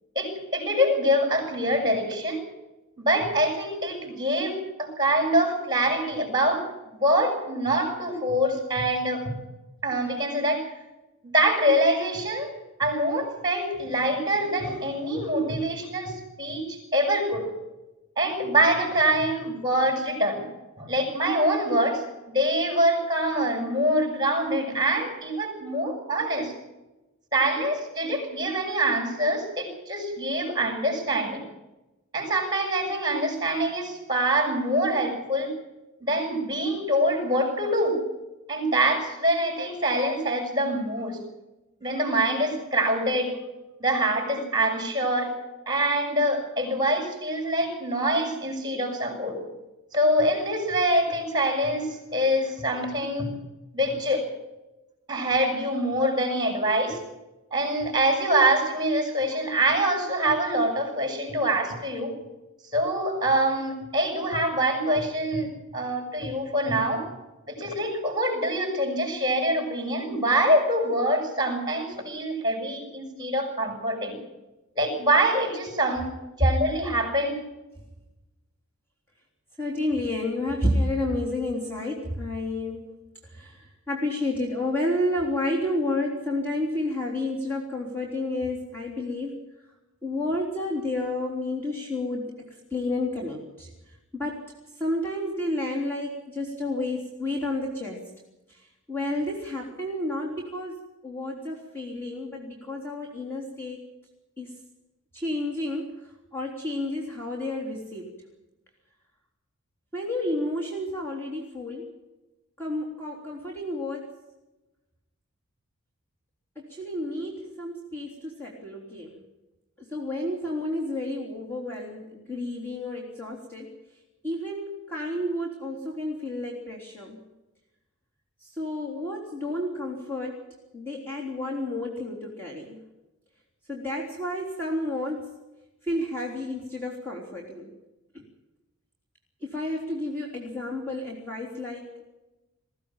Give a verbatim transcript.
It, it didn't give a clear direction, but I think it gave a kind of clarity about what not to force, and uh, uh, we can say that that realization alone felt lighter than any motivational speech ever could. And by the time words returned, like my own words, they were calmer, more grounded, and even more honest. Silence didn't give any answers, it just gave understanding. And sometimes I think understanding is far more helpful than being told what to do. And that's when I think silence helps the most. When the mind is crowded, the heart is unsure, and uh, advice feels like noise instead of support. So, in this way, I think silence is something which helped you more than any advice. And as you asked me this question, I also have a lot of question to ask to you. So um, I do have one question uh, to you for now, which is like, what do you think? Just share your opinion. Why do words sometimes feel heavy instead of comforting? Like why it just some generally happened? Certainly, and you have shared an amazing insight. I appreciate it. Oh, well, why do words sometimes feel heavy instead of comforting is, I believe, words are there mean to shoot, explain, and connect. But sometimes they land like just a waste, weight on the chest. Well, this happened not because words are failing, but because our inner state is changing or changes how they are received. When your emotions are already full, com- com- comforting words actually need some space to settle, okay? So, when someone is very overwhelmed, grieving, or exhausted, even kind words also can feel like pressure. So, words don't comfort, they add one more thing to carry. So, that's why some words feel heavy instead of comforting. If I have to give you example advice like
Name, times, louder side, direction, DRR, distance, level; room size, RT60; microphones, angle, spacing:
voice 1, 0.1-2.4 3.0-6.7 7.0-9.3 9.8-10.7 11.2-12.5 12.8-17.5 18.2-20.4 20.8-26.5 27.3-31.4 32.1-35.5 36.0-38.0 38.5-41.2 41.8-43.4 43.8-45.3 45.7-49.4 49.9-53.3 53.7-54.2 55.1-57.0 57.5-62.1 62.7-67.1 67.5-74.2 74.8-76.1 76.4-77.4, right 1 dB, 20° right, 4 dB, 6.7 m, -25 dB
voice 2, 79.6-82.9 83.3-89.4 90.0-93.7 94.1-94.4 94.8-98.1 98.5-98.6 98.9-103.8 104.4-104.6 105.1-108.1 109.9-111.9 112.6-114.1 116.7-119.2 119.8-123.8 124.2-127.2 128.4-130.4 130.7-132.8 133.7-135.3 135.8-137.7 139.4-141.9, left 1 dB, 10° left, -3 dB, 3.6 m, -31 dB
22.0 x 16.0 x 9.0 m, 1.0 s
head